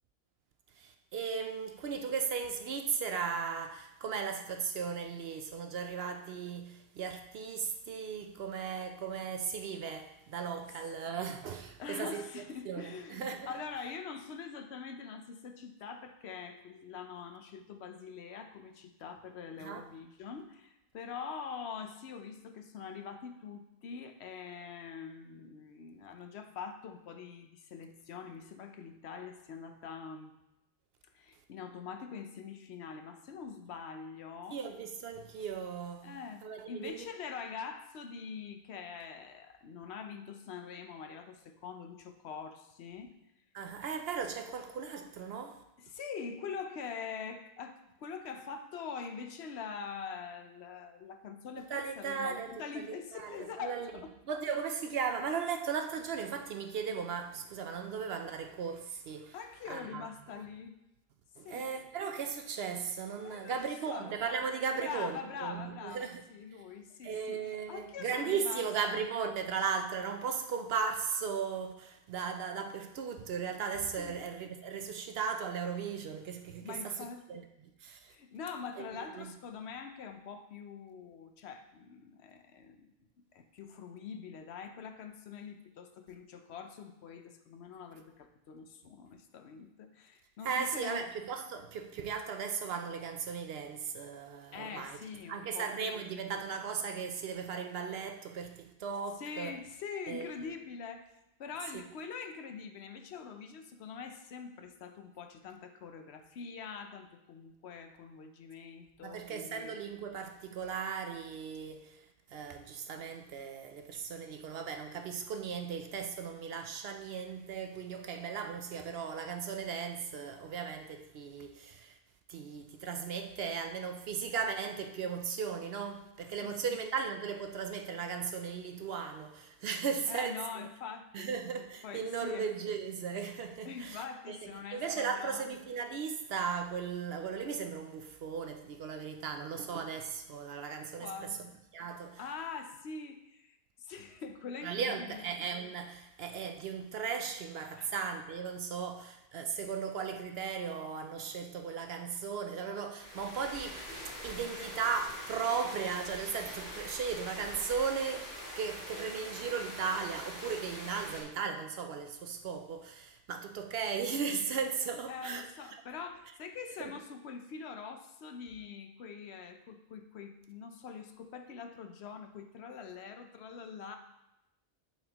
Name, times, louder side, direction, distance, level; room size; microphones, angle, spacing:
voice 1, 0.8-12.2 12.7-13.5 19.6-19.8 34.5-37.1 43.5-45.6 51.6-52.9 53.1-53.9 54.3-59.4 59.7-60.1 61.4-66.2 66.5-66.6 67.0-77.4 77.8-78.1 78.8-79.3 90.4-95.0 95.3-99.6 100.1-100.3 101.7-101.8 109.0-122.0 122.3-130.7 131.1-134.4 134.7-141.4 141.7-142.2 144.6-165.8 166.8-166.9, right 6 dB, 75° right, 0.8 m, -37 dB
voice 2, 11.8-30.3 31.1-34.6 36.0-43.1 45.8-54.1 59.3-60.8 61.4-61.7 63.2-64.1 64.7-69.0 74.0-74.2 76.6-77.4 78.1-82.9 83.3-91.1 94.5-96.1 99.2-101.1 101.4-109.8 126.4-126.8 130.1-131.4 131.8-132.5 133.6-135.6 141.0-141.4 142.2-145.2 147.7-147.9 165.1-174.0, left 6 dB, 85° left, 1.0 m, -44 dB
sound 1, 153.0-161.2, equal, 15° left, 2.5 m, -44 dB
12.0 x 4.3 x 2.9 m
omnidirectional pair, 1.1 m